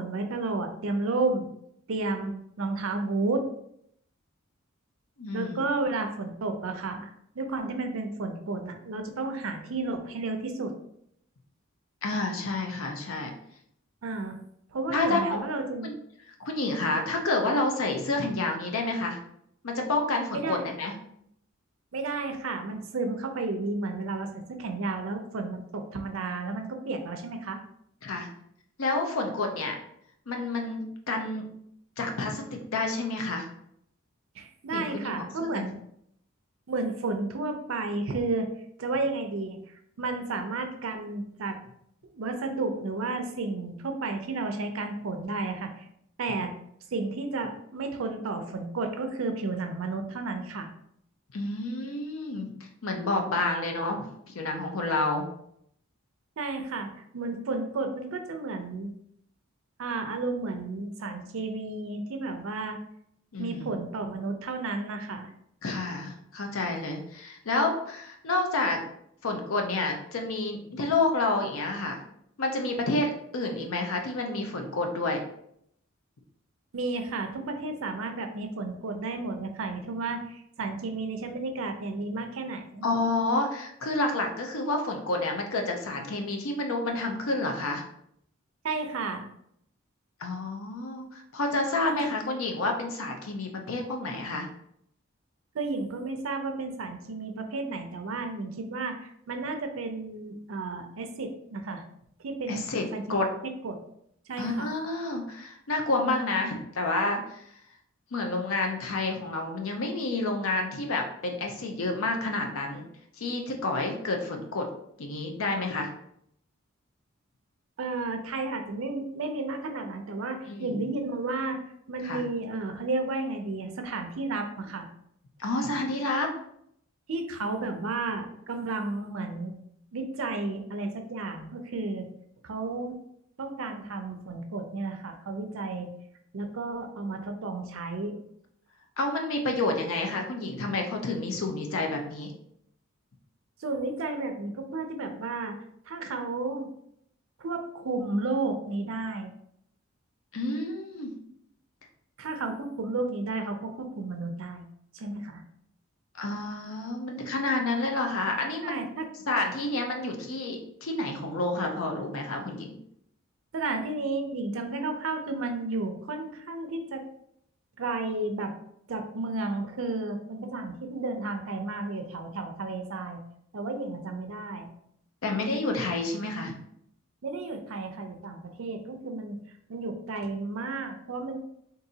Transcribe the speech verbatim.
ไว้ตลอดเตรียมร่มเตรียมรองเท้าบูทแล้วก็เวลาฝนตกอะค่ะด้วยความที่มันเป็นฝนฝนอะเราจะต้องหาที่หลบให้เร็วที่สุดอ่าใช่ค่ะใช่อ่าเพราะว่าถึงแม้ถ้าถ้าว่าเราจะคุณคุณหญิงคะถ้าเกิดว่าเราใส่เสื้อแขนยาวนี้ได้ไหมคะมันจะป้องกันฝนไม่ได้ กรดได้ไหมไม่ได้ค่ะมันซึมเข้าไปอยู่ดีเหมือนเวลาเราใส่เสื้อแขนยาวแล้วฝนมันตกธรรมดาแล้วมันก็เปียกแล้วใช่ไหมคะค่ะแล้วฝนกรดเนี่ยมันมันกันจากพลาสติกได้ใช่ไหมคะได้เห็นคุณหญิงค่ะบอกเสื้อกันก็เหมือนเหมือนฝนทั่วไปคือจะว่ายังไงดีมันสามารถกันจากวัสดุหรือว่าสิ่งทั่วไปที่เราใช้กันฝนได้อะค่ะแต่สิ่งที่จะไม่ทนต่อฝนกรดก็คือผิวหนังมนุษย์เท่านั้นค่ะอืมเหมือนบอบบางเลยเนาะผิวหนังของคนเราใช่ค่ะเหมือนฝนกรดมันก็จะเหมือน อ่าอารมณ์เหมือนสารเคมีที่แบบว่าอืมีผลม ต่อมนุษย์เท่านั้นนะคะค่ะเข้าใจเลยแล้วนอกจากฝนกรดเนี่ยจะมีในโลกเราอย่างเงี้ยค่ะมันจะมีประเทศอื่นอีกไหมคะที่มันมีฝนกรดด้วยมีค่ะทุกประเทศสามารถแบบมีฝนกรดได้หมดเลยค่ะอยู่ที่ว่าสารเคมีในชั้นบรรยากาศเนี่ยมีมากแค่ไหนอ๋อคือหลักๆก็คือว่าฝนกรดเนี่ยมันเกิดจากสารเคมีที่มนุษย์มันทำขึ้นเหรอคะใช่ค่ะอ๋อพอจะทราบไหมคะคุณหญิงว่าเป็นสารเคมีประเภทพวกไหนคะคือหญิงก็ไม่ทราบว่าเป็นสารเคมีประเภทไหนแต่ว่าหญิงคิดว่ามันน่าจะเป็นเอ่อแอซิดนะคะที่เป็นแอซิดสารเคกรดมีประเภทกรดใช่อ๋ค่ะอน่ากลัวมากนะแต่ว่าเหมือนโรงงานไทยของเรามันยังไม่มีโรงงานที่แบบเป็นแอซิดเยอะมากขนาดนั้นที่ที่ก่อให้เกิดฝนกรดอย่างนี้ได้ไหมคะ เอ่อไทยอาจจะไม่ไม่มีมากขนาดนั้นแต่ว่าอืมหญิงได้ยินมาว่ามันมีค่ะเอ่อเขาเรียกว่ายังไงดีอะสถานที่รับอะค่ะ อ๋อสถานที่รับที่เขาแบบว่ากำลังเหมือนวิจัยอะไรสักอย่างก็คือเขาต้องการทำฝนกรดเนี่ยแหละค่ะเขาวิจัยแล้วก็เอามาทดลองใช้เอามันมีประโยชน์ยังไงคะคุณหญิงทำไมเขาถึงมีศูนย์วิจัยแบบนี้ส่วนย์วิจัยแบบนี้ก็เพื่อที่แบบว่าถ้าเขาควบคุมโรคนี้ได้อืมถ้าเขาควบคุมโรคนี้ได้เขาก็ควบคุมมนุษย์ได้ใช่ไหมคะอ๋อมันขนาดนั้นเลยเหรอคะอันนี้มันใช่ถ้า สถานที่เนี้ยมันอยู่ที่ที่ไหนของโลกคะพอรู้ไหมคะคุณหญิงสถานที่นี้หญิงจำได้คร่าวๆคือมันอยู่ค่อนข้างที่จะไกลแบบจากเมืองคือมันเป็นสถานที่ที่เดินทางไกลมากอยู่แถวแถวทะเลทรายแต่ว่าหญิงอะจำไม่ได้แต่ไม่ได้อยู่ไทยใช่ไหมคะไม่ได้อยู่ไทยค่ะอยู่ต่างประเทศก็คือมันมันอยู่ไกลมากเพราะว่ามัน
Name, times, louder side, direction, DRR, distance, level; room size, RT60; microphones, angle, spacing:
voice 1, 0.0-1.5 1.9-3.4 5.3-10.7 14.0-14.4 14.7-15.9 16.8-17.0 20.3-20.7 21.9-27.6 34.4-35.8 36.7-38.5 38.8-39.6 40.0-41.6 42.1-45.8 46.2-46.5 46.9-50.7 56.4-58.9 59.8-62.8 63.4-65.3 76.7-82.9 88.6-89.3 91.8-91.9 95.5-101.8 102.2-102.7 102.9-103.2 103.6-103.8 104.3-104.7 117.8-121.6 121.9-124.9 127.1-129.5 129.9-132.1 132.4-133.0 133.4-135.9 136.3-138.2 143.6-145.5 145.9-146.7 147.4-149.3 152.2-154.6 154.9-155.4 158.6-159.0 163.5-167.0 167.8-168.5 168.9-173.2 173.5-174.7 177.2-179.4 179.7-181.4, right 3 dB, 85° right, 6 dB, 0.5 m, -32 dB
voice 2, 5.2-5.6 12.0-13.3 14.9-15.2 15.8-15.9 16.4-19.2 19.6-20.9 28.0-28.3 28.8-29.8 30.3-31.5 32.0-33.5 34.7-35.2 35.5-35.7 51.3-55.3 63.3-63.7 65.6-68.8 69.2-72.0 72.4-75.2 82.8-87.8 90.2-94.5 102.5-102.8 103.1-103.3 104.4-107.4 108.1-112.8 113.2-114.7 115.0-115.9 120.5-120.9 122.0-122.2 125.4-126.3 127.4-127.7 139.0-142.3 150.3-151.1 156.2-158.8 159.3-162.7 175.2-176.5, left 2 dB, 85° left, 3 dB, 0.6 m, -29 dB
3.8 x 2.6 x 2.7 m, 0.72 s
head